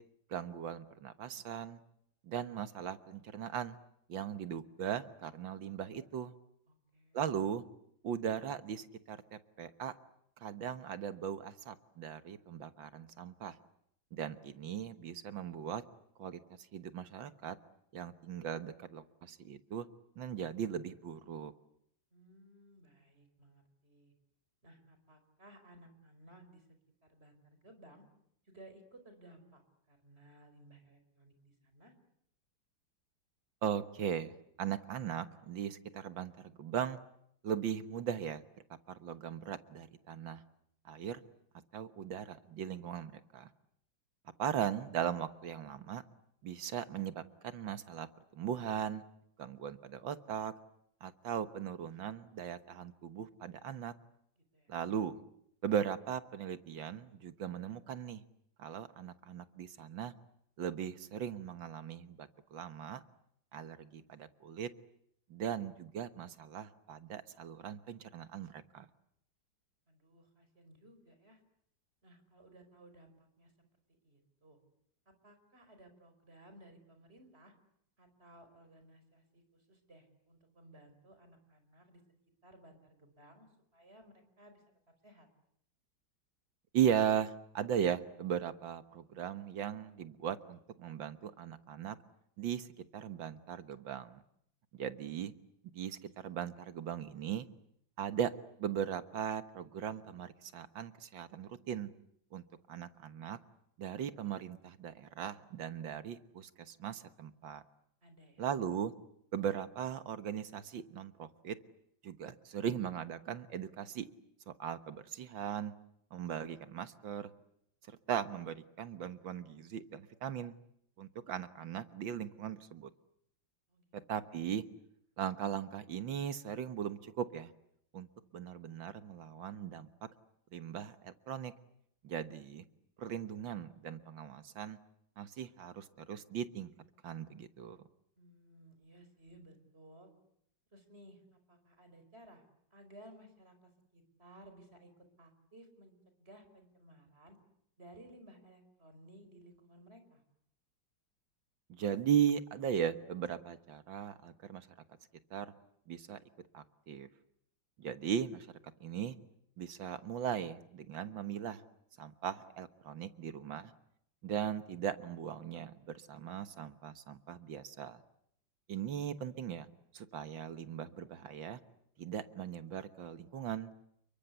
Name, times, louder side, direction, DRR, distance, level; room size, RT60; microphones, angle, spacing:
voice 1, 0.3-1.8 2.2-3.8 4.1-6.3 7.1-7.6 8.0-10.0 10.4-13.6 14.1-15.8 16.2-17.6 17.9-19.9 20.2-21.5 33.6-37.0 37.4-38.4 38.9-40.4 40.9-41.2 41.7-43.5 44.4-46.0 46.4-48.1 48.3-49.0 49.4-50.5 51.0-53.9 54.7-55.2 55.6-58.2 58.6-60.1 60.6-63.0 63.5-64.7 65.3-68.9 86.7-92.0 92.4-94.2 94.7-95.3 95.7-97.5 98.0-98.3 98.6-101.9 102.3-103.4 103.8-107.6 108.4-108.9 109.3-111.6 112.0-114.1 114.5-115.7 116.1-117.3 117.9-120.5 121.0-122.9 123.9-124.6 125.2-127.5 127.9-128.1 128.3-129.9 130.5-131.5 132.0-132.6 133.0-134.8 135.2-136.7 137.0-137.8 151.7-154.7 155.3-155.5 155.9-156.2 156.5-157.1 157.8-158.5 158.8-159.2 159.6-161.6 162.0-163.7 164.2-168.0 168.7-169.7 169.9-171.6 172.0-173.7, right 9 dB, 80° right, 11 dB, 2.0 m, -38 dB
voice 2, 6.7-7.2 14.2-14.5 22.1-24.1 24.6-26.7 27.1-28.0 28.5-29.6 29.9-31.9 54.4-54.7 69.9-71.4 72.0-73.5 74.0-74.6 75.1-77.5 78.0-82.0 82.4-83.5 83.7-84.6 85.0-85.3 108.0-108.4 123.7-123.8 138.2-140.1 140.7-142.4 142.7-144.9 145.2-147.4 147.8-150.2, right 1 dB, 30° right, 7 dB, 5.5 m, -58 dB
29.5 x 23.0 x 8.2 m, 0.73 s
omnidirectional pair, 2.1 m